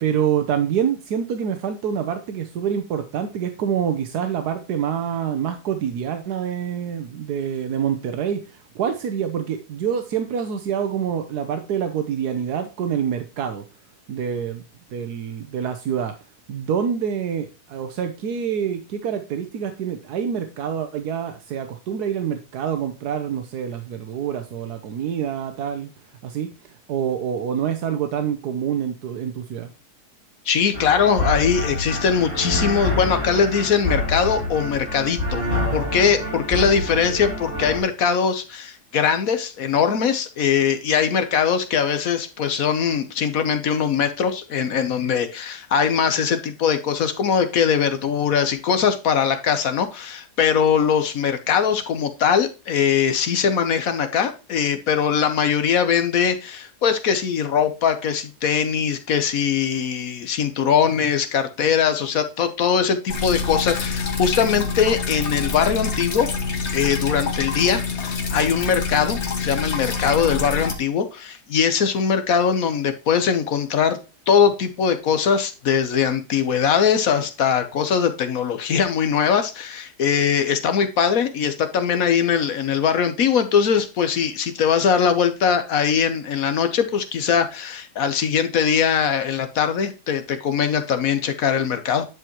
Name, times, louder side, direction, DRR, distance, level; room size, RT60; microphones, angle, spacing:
voice 1, 0.0-13.6 14.1-14.6 14.9-16.1 16.5-25.9 26.2-26.5 26.9-29.7, right 8 dB, 85° right, 7 dB, 1.4 m, -26 dB
voice 2, 30.5-66.3 66.7-74.0 74.3-92.0, left 7 dB, 65° left, 9 dB, 1.3 m, -21 dB
sound 1, 30.7-37.8, left 1 dB, 50° right, 4.6 m, -26 dB
sound 2, 63.1-70.7, left 4 dB, 45° left, 1.6 m, -26 dB
11.0 x 4.8 x 2.9 m, 0.31 s
omnidirectional pair, 1.6 m